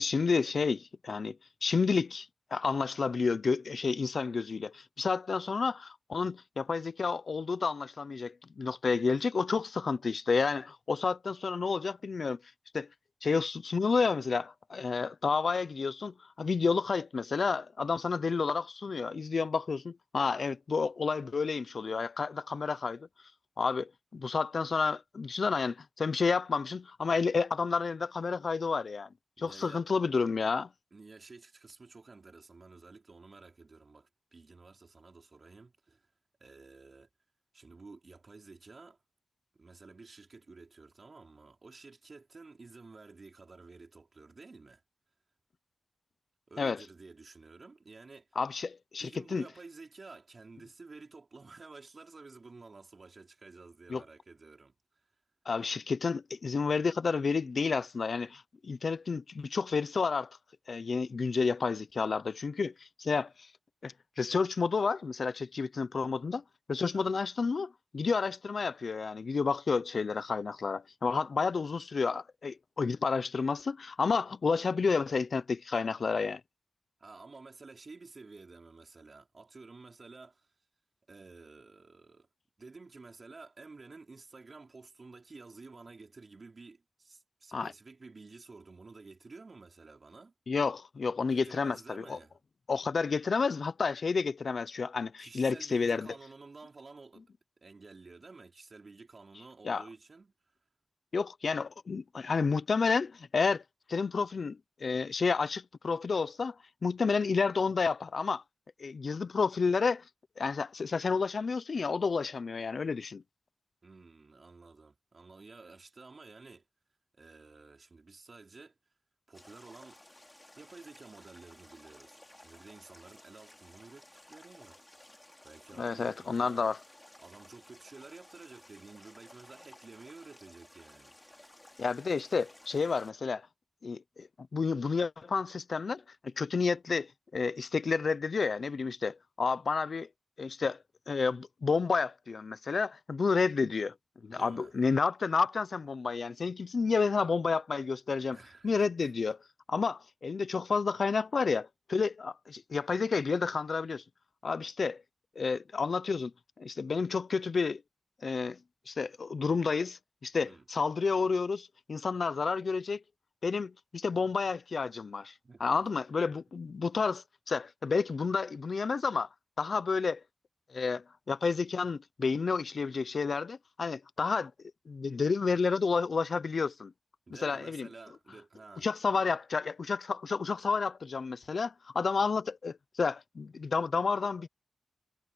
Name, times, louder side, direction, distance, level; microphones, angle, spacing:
voice 1, 0.0-1.4 1.6-12.4 12.7-12.9 13.2-23.1 23.6-29.1 29.4-30.7 46.6-46.8 48.4-49.4 53.9-54.0 55.5-60.3 60.7-62.7 63.0-63.3 63.8-66.4 66.7-76.4 87.5-87.7 90.5-92.2 92.7-96.1 99.6-99.8 101.1-103.6 103.9-106.5 106.8-108.4 108.8-110.0 110.4-113.2 125.8-126.8 131.8-133.4 133.8-134.3 134.5-140.1 140.4-140.8 141.1-143.9 144.2-148.4 148.6-149.4 149.7-154.0 154.4-155.0 155.4-156.3 156.6-157.8 158.2-158.6 158.9-163.0 163.4-165.3 165.6-169.3 169.6-170.2 170.7-174.5 174.9-176.9 177.4-177.9 178.8-184.5, left 5 dB, 75° left, 0.6 m, -30 dB
voice 2, 29.4-29.9 30.9-36.1 36.4-37.1 37.5-39.0 39.5-44.8 46.5-48.3 49.0-54.7 66.9-67.2 71.1-71.2 77.0-80.5 81.1-82.3 82.6-90.3 91.3-92.3 95.2-97.3 97.6-100.3 113.8-116.6 117.1-118.8 119.3-120.0 120.6-124.8 125.4-126.7 127.2-131.2 144.3-144.7 148.3-148.9 160.4-160.7 165.4-165.7 177.3-178.9, right 3 dB, 55° right, 5.1 m, -52 dB
sound 1, 119.3-133.1, left 1 dB, 20° left, 6.1 m, -56 dB
wide cardioid pair, 105°, 0 cm